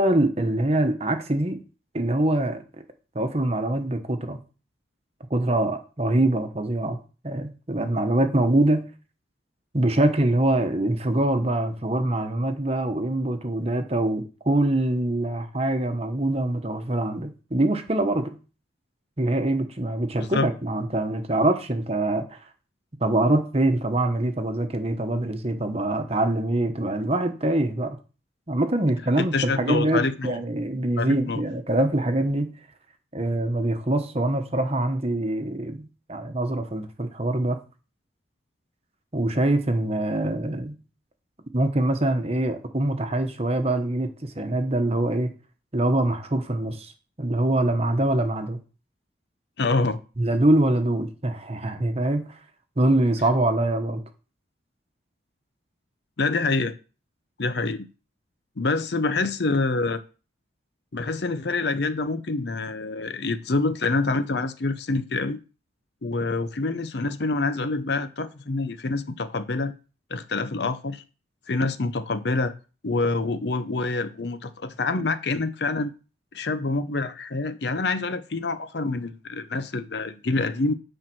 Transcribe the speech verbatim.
اللي هي العكس دي، اللي هو توافر المعلومات بقدرة بقدرة رهيبة فظيعة. آه، تبقى المعلومات موجودة بشكل اللي هو انفجار بقى، انفجار معلومات بقى وانبوت وداتا وكل حاجة موجودة ومتوفرة عندك. دي مشكلة برضه، اللي هي ايه، بتش- ما بالظبط. بتشتتك. ما انت ما تعرفش انت طب اروح فين، طب اعمل ايه، طب اذاكر ايه، طب ادرس ايه، طب اتعلم ايه، تبقى الواحد تايه بقى. عامة الكلام انت في شايف الحاجات ضغط ديت عليك نوع يعني عليك بيزيد، نوع يعني الكلام في الحاجات دي آه، ما بيخلصش. وانا بصراحة عندي يعني نظرة في في الحوار ده، وشايف ان آه، ممكن مثلا ايه اكون متحيز شوية بقى لجيل التسعينات ده، اللي هو ايه، اللي هو بقى محشور في النص، اللي هو لا مع ده ولا مع ده، اه. لا دول ولا دول يعني فاهم، دول اللي يصعبوا عليا برضه. لا، دي حقيقة، دي حقيقة. بس بحس بحس ان فرق الاجيال ده ممكن آه، يتظبط، لان انا اتعاملت مع ناس كبيره في السن كتير قوي. و- وفي من ناس ناس منهم، انا عايز اقول لك بقى تحفه فنيه، في ناس متقبله اختلاف الاخر، في ناس متقبله و... و... و... ومتق... وتتعامل معاك كانك فعلا شاب مقبل على الحياه. يعني انا عايز اقول لك في نوع اخر من ال- الناس، الجيل القديم،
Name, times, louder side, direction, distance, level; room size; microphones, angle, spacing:
voice 1, 0.0-1.6 1.9-2.6 3.1-4.4 5.3-7.0 7.2-8.9 9.7-18.3 19.2-22.4 23.0-28.0 28.5-32.5 33.1-37.6 39.1-40.7 41.5-45.3 45.7-46.9 47.2-48.6 50.2-52.4 52.8-54.0, right 1 dB, 30° right, 1.0 m, -24 dB
voice 2, 29.2-30.4 31.0-31.4 49.6-50.0 56.2-56.7 57.4-57.9 58.6-60.0 60.9-65.4 66.0-69.7 70.1-71.0 71.5-72.5 72.8-75.9 76.3-80.7, left 3 dB, 60° left, 0.7 m, -26 dB
9.0 x 4.5 x 6.1 m
head